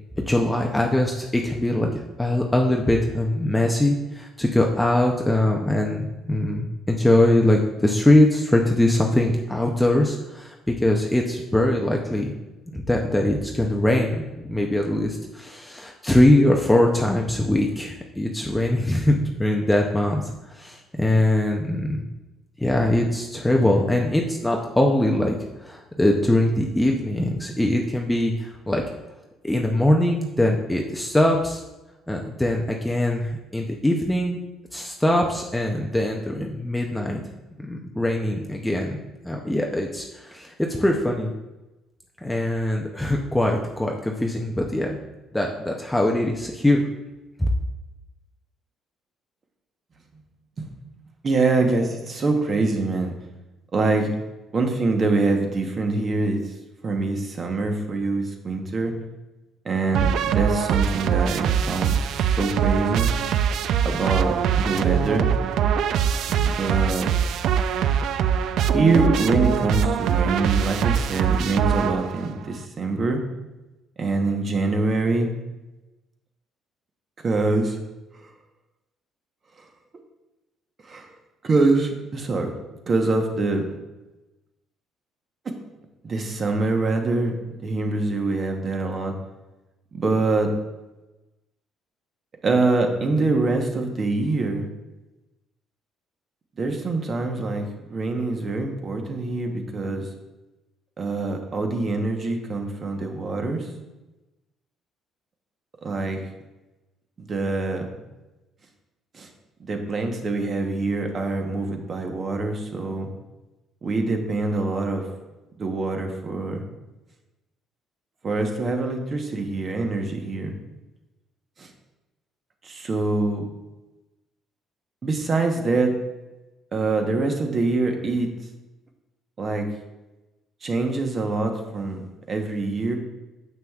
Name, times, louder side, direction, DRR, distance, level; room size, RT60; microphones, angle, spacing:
voice 1, 0.3-10.5 10.8-12.3 12.7-22.0 22.6-25.3 25.6-28.8 29.4-31.6 32.1-34.4 34.7-37.2 37.6-39.0 39.2-41.3 42.2-45.0 45.3-46.9 47.4-47.5, left 1 dB, 5° left, 0 dB, 0.5 m, -22 dB
voice 2, 51.2-53.1 53.7-54.1 54.5-56.4 56.8-58.9 59.6-63.1 63.8-65.3 66.4-67.1 68.7-73.2 74.0-75.3 77.2-77.8 80.8-81.1 81.4-82.5 82.9-83.6 86.0-87.3 87.6-89.1 89.9-90.5 92.4-94.6 96.6-100.1 101.0-103.7 105.8-106.2 107.2-107.9 109.1-109.3 109.6-113.1 113.8-115.0 115.6-116.6 118.2-120.5 121.6-121.7 122.6-123.4 125.0-125.9 126.7-128.3 129.4-129.7 130.6-132.9, right 3 dB, 30° right, 4 dB, 0.9 m, -24 dB
sound 1, 59.9-72.3, right 8 dB, 60° right, 0.3 m, -23 dB
9.4 x 7.1 x 2.3 m, 1.1 s
cardioid pair, 170°, 0 cm